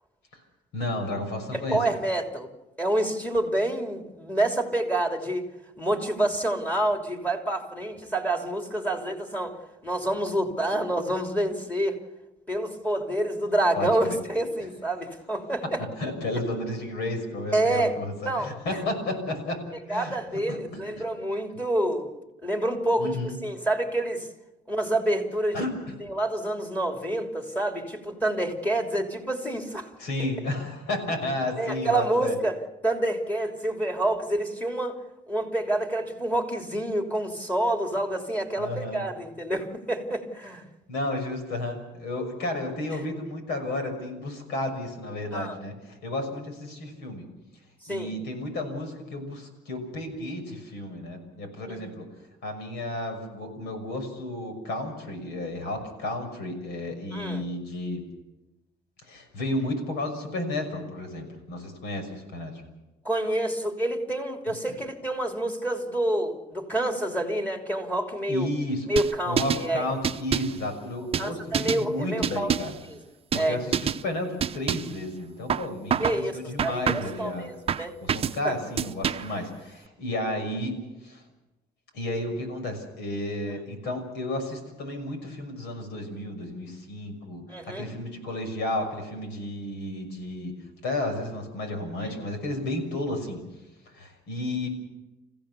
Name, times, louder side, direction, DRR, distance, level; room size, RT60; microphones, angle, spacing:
voice 1, 0.7-1.8 13.8-14.2 16.0-19.6 19.9-20.1 20.5-21.1 23.0-23.3 25.5-26.0 30.0-32.4 38.6-39.0 40.9-47.2 47.9-52.1 52.4-58.0 59.0-62.6 68.3-68.8 69.3-72.7 73.3-77.5 78.0-80.7 81.0-81.2 81.9-90.5 90.8-93.4 93.9-94.7, left 1 dB, 80° left, 7 dB, 6.1 m, -32 dB
voice 2, 1.5-2.5 2.8-5.5 5.8-9.6 9.8-12.0 12.5-15.8 17.5-18.0 18.2-18.8 19.9-22.1 22.4-24.3 24.7-25.6 26.1-29.9 31.6-35.0 35.3-40.6 45.3-45.6 47.8-48.1 51.7-51.8 57.1-57.4 63.0-68.5 68.9-69.8 71.2-72.5 72.9-73.0 73.3-73.6 76.0-77.9 78.4-78.6 87.5-87.9 92.0-92.2, right 1 dB, 10° left, 4 dB, 3.3 m, -28 dB
sound 1, 69.0-69.7 70.0-70.6 71.1-71.8 72.2-72.8 73.3-73.5 73.7-74.0 74.4-75.0 75.5-76.2 76.6-77.2 77.7-78.4 78.8-79.4, right 8 dB, 35° right, 0.7 m, -27 dB
29.5 x 15.5 x 7.1 m, 1.0 s
cardioid pair, 110°, 17 cm